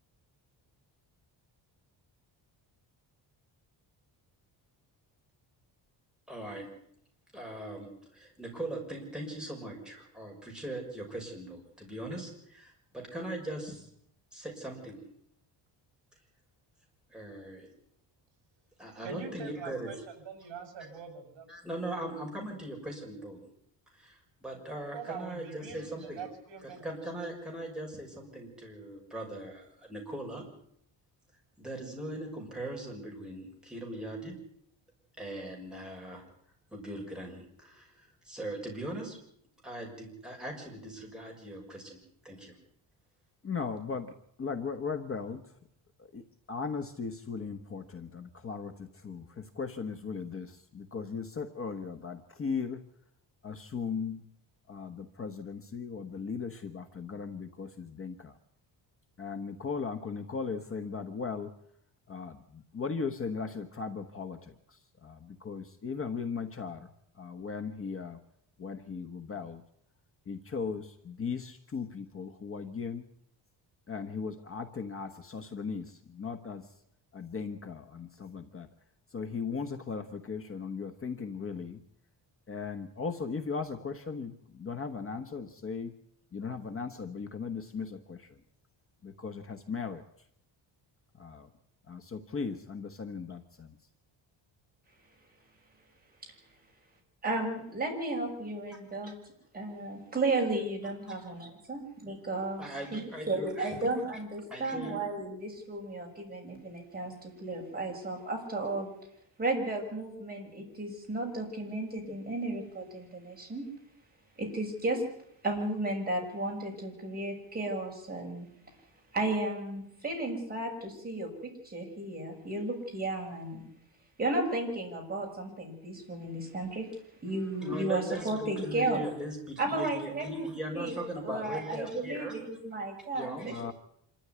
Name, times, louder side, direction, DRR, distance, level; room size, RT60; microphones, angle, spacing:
voice 1, 6.3-6.7 7.3-13.9 14.3-15.0 17.1-17.7 18.8-20.0 21.5-23.4 23.9-26.3 26.6-30.4 31.6-34.3 35.2-36.2 36.7-39.2 39.6-42.5 102.6-103.8 104.5-105.0 127.6-132.4 133.1-133.7, right 1 dB, ahead, -1 dB, 6.3 m, -40 dB
voice 2, 19.0-20.0 20.2-21.5 24.9-26.9, right 5 dB, 70° right, 6 dB, 6.6 m, -43 dB
voice 3, 43.4-44.1 44.4-45.4 46.1-46.2 46.5-52.8 53.4-54.2 54.7-58.3 59.2-61.5 62.1-64.4 65.0-66.9 67.2-68.2 68.6-69.6 70.3-73.0 73.9-75.8 76.1-76.6 77.1-78.7 79.1-81.8 82.5-85.9 86.3-88.2 89.0-90.0 91.2-91.5 91.9-93.7 133.5-133.7, left 5 dB, 30° left, 6 dB, 1.2 m, -37 dB
voice 4, 97.2-99.1 99.5-108.9 109.4-113.7 114.4-115.0 115.4-118.5 119.1-121.3 121.6-123.7 124.2-126.9 127.2-129.1 129.6-130.5 130.7-131.0 131.2-133.7, right 2 dB, 20° right, 0 dB, 6.7 m, -34 dB
26.5 x 13.5 x 9.6 m, 0.71 s
cardioid pair, 165°, 45 cm